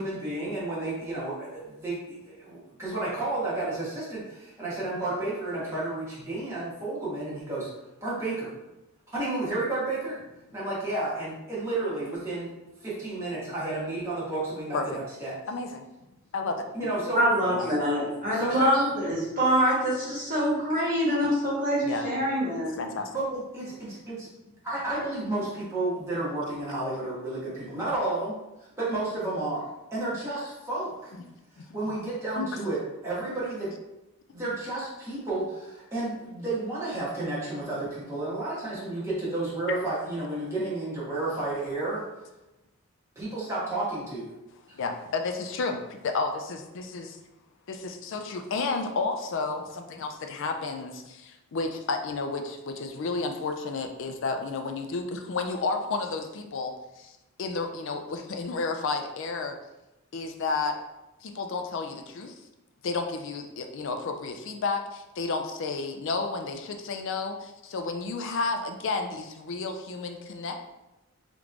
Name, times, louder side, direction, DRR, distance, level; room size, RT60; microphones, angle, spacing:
voice 1, 0.0-7.7 8.0-8.5 9.1-10.2 10.5-12.5 12.8-15.4 16.7-17.2 18.0-18.7 23.1-24.3 24.6-28.4 28.8-29.6 29.9-31.1 31.7-32.8 33.0-33.7 34.3-42.0 43.1-44.3, right 2 dB, 10° right, -9 dB, 1.1 m, -31 dB
voice 2, 15.5-15.9 16.3-16.6 17.5-17.6 21.8-22.1 22.8-23.1 31.7-31.8 32.4-32.5 39.7-39.8 44.7-47.2 47.7-57.1 57.4-59.5 60.1-60.8 61.2-62.3 62.8-70.5, left 4 dB, 55° left, 5 dB, 0.4 m, -31 dB
voice 3, 17.1-22.7, equal, 40° right, -7 dB, 1.1 m, -25 dB
3.5 x 3.0 x 2.5 m, 0.98 s
head